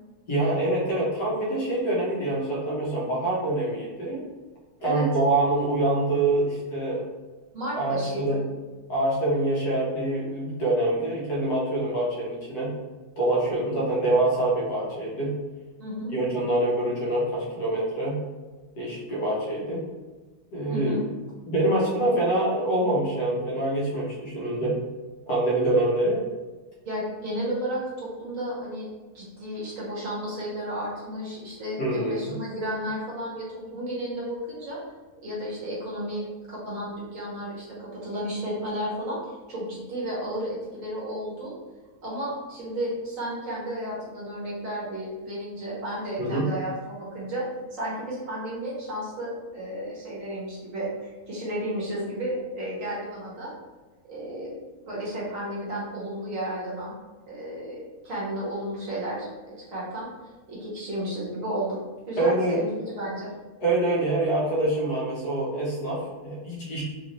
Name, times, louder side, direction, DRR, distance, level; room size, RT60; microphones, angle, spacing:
voice 1, 0.3-4.2 4.8-7.0 7.8-8.4 8.9-12.7 13.2-15.3 16.1-18.2 18.8-19.8 20.5-20.9 21.4-24.8 25.3-26.3 31.8-32.3 46.2-46.5 62.2-62.6 63.6-66.8, right 2 dB, 80° left, -5 dB, 1.7 m, -25 dB
voice 2, 7.5-8.4 15.8-16.2 20.7-21.0 26.8-28.9 29.1-34.8 35.2-39.2 39.5-41.5 42.0-47.4 47.7-53.5 54.1-56.9 57.3-60.1 60.5-61.8 62.1-63.3, equal, 60° right, -7 dB, 1.6 m, -33 dB
4.1 x 2.7 x 3.1 m, 1.2 s
omnidirectional pair, 1.6 m